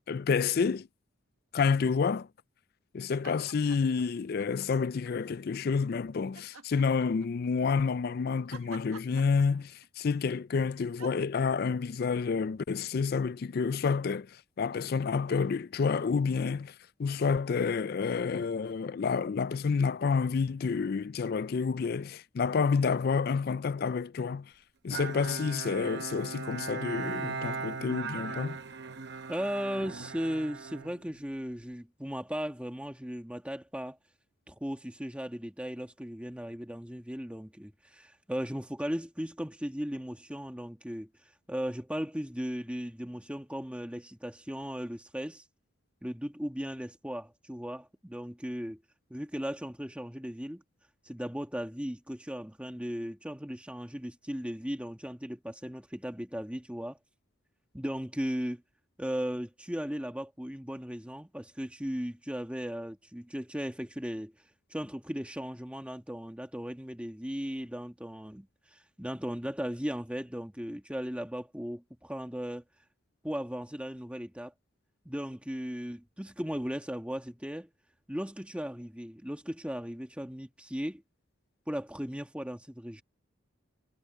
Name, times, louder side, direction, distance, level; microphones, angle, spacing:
voice 1, 0.1-0.9 1.5-2.3 2.9-16.7 17.0-24.5 24.8-28.6, left 5 dB, 45° left, 0.3 m, -29 dB
sound 1, 3.1-4.0 4.4-5.3 6.3-7.5 8.5-9.9 11.0-11.2, right 6 dB, 90° right, 1.6 m, -49 dB
Bowed string instrument, 24.9-31.6, right 5 dB, 50° right, 0.8 m, -39 dB
voice 2, 29.3-34.0 34.5-41.1 41.5-45.4 46.0-48.8 49.1-50.6 51.0-57.0 57.7-58.6 59.0-64.3 64.7-72.6 73.2-74.5 75.0-77.7 78.1-81.0 81.7-83.0, equal, 5° right, 1.5 m, -37 dB
head